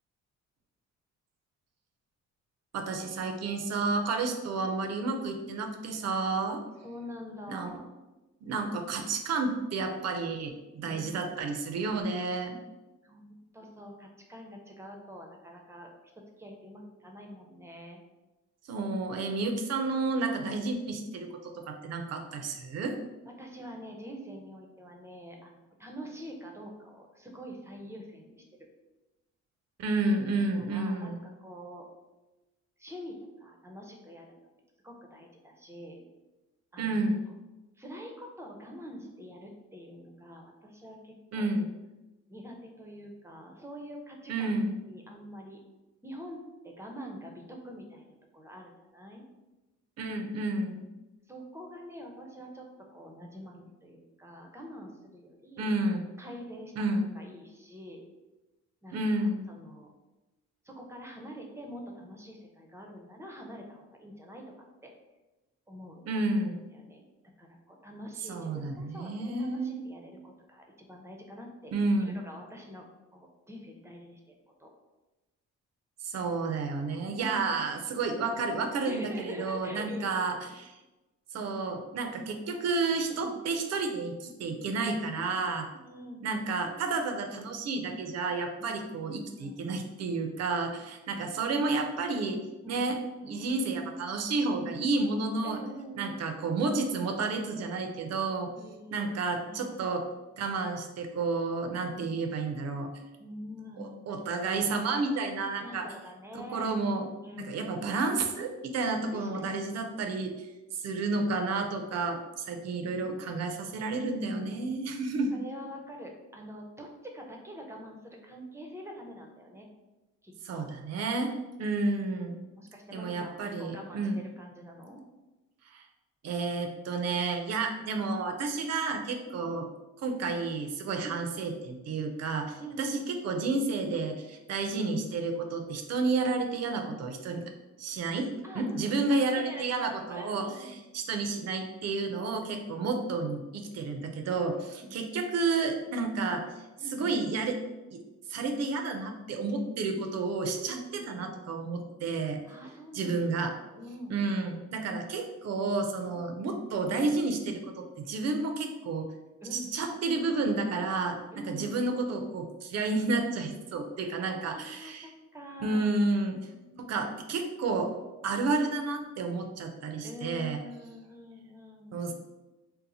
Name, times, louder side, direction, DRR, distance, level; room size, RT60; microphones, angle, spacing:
voice 1, 2.7-6.6 7.5-7.7 8.4-12.6 18.7-22.9 29.8-31.2 36.8-37.2 41.3-41.7 44.3-44.8 50.0-50.9 55.6-56.1 56.8-57.1 58.9-59.5 66.1-66.6 68.3-69.8 71.7-72.2 76.0-80.7 81.3-85.7 86.2-92.4 92.7-93.0 93.3-95.6 96.0-98.5 98.9-100.0 100.4-102.9 103.8-105.9 106.5-107.1 107.4-110.5 110.8-115.4 120.4-121.3 121.6-122.4 122.9-124.2 125.7-125.8 126.2-129.7 130.0-137.4 137.8-138.3 138.5-140.5 140.7-146.6 146.9-147.6 147.9-148.0 148.3-152.4 152.9-153.5 154.1-159.1 159.5-161.2 161.5-165.1 165.6-166.4 166.8-167.9 168.2-170.6 171.9-172.1, right 3 dB, 60° right, 5 dB, 0.5 m, -31 dB
voice 2, 6.8-7.9 10.8-11.3 13.0-15.9 16.4-18.0 23.4-28.4 30.6-31.9 32.8-34.4 34.8-36.0 36.7-37.0 37.3-37.4 37.8-41.5 42.3-45.6 46.0-49.2 51.3-52.7 52.9-55.7 56.2-56.9 57.1-58.0 58.8-59.9 60.6-64.4 64.8-64.9 65.7-66.3 66.7-67.0 67.4-71.7 72.0-72.9 73.1-74.3 74.6-74.7 77.0-77.5 78.9-80.6 81.3-81.5 83.1-83.3 85.2-86.3 88.6-89.6 91.1-91.2 92.6-93.5 95.4-96.3 98.5-99.1 99.4-99.8 103.2-104.1 105.6-106.7 107.2-107.7 109.1-109.6 115.4-119.7 120.2-120.7 122.6-125.0 129.2-129.5 131.0-131.2 132.6-133.1 138.4-140.8 144.8-145.0 146.8-147.1 150.6-151.2 152.5-153.4 153.7-154.2 159.4-159.7 161.3-161.8 164.0-165.9 166.6-166.9 170.0-172.1, equal, 10° right, 1 dB, 0.6 m, -45 dB
2.7 x 2.1 x 4.0 m, 1.1 s
cardioid pair, 90°, 30 cm